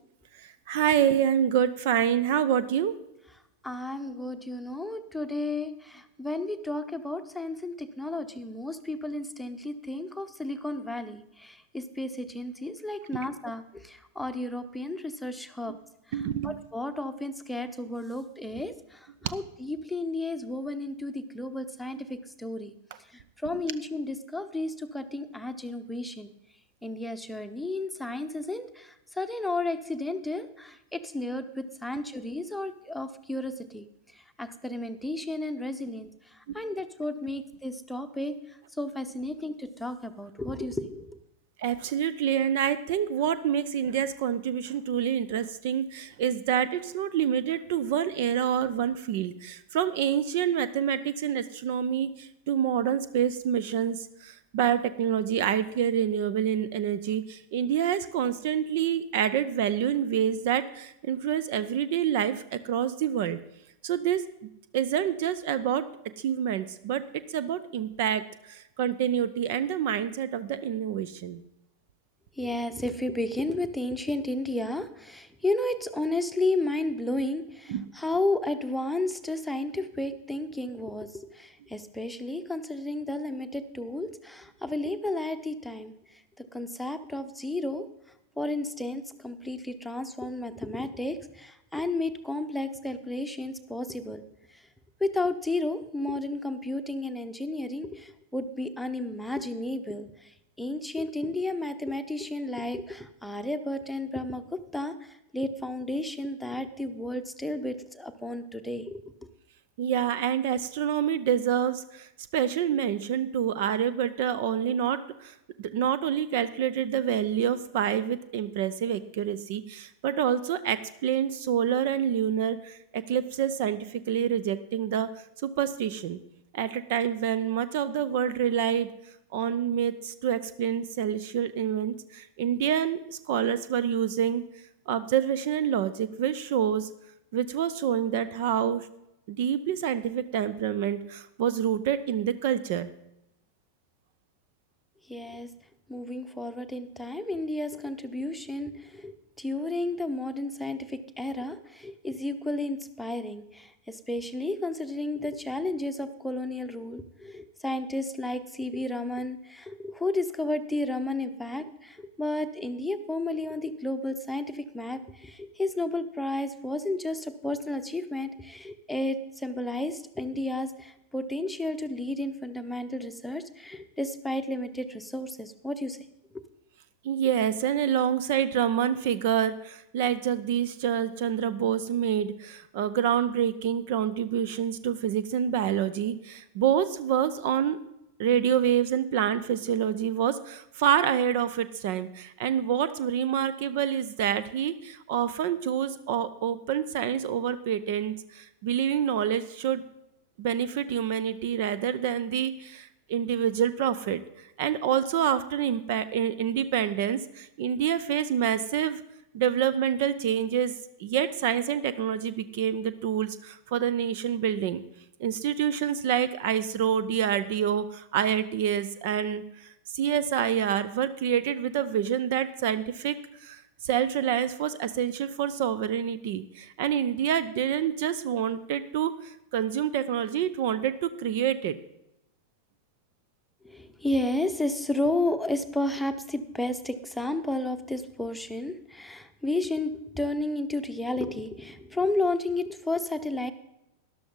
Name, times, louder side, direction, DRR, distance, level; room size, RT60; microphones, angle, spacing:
voice 1, 0.3-3.0 15.7-15.8 16.1-16.6 21.9-22.0 37.2-37.3 41.6-63.4 63.8-64.2 64.7-65.9 66.2-71.4 77.7-77.9 109.8-125.1 125.4-126.2 126.5-128.9 129.3-134.4 134.9-136.9 137.3-138.9 139.3-142.9 177.0-187.8 188.2-199.8 200.4-209.0 209.3-210.7 211.0-214.8 215.2-231.8, right 9 dB, 50° right, 15 dB, 0.6 m, -27 dB
voice 2, 3.6-15.7 16.4-22.7 23.1-26.3 26.8-33.9 34.4-38.4 38.8-41.1 72.4-85.9 86.4-87.9 88.4-94.2 95.0-100.3 100.6-104.9 105.3-109.0 145.1-145.5 145.9-176.0 233.6-243.5, left 2 dB, 5° left, 8 dB, 0.9 m, -32 dB
13.0 x 11.5 x 3.9 m, 0.86 s
figure-of-eight pair, 90°, 0 cm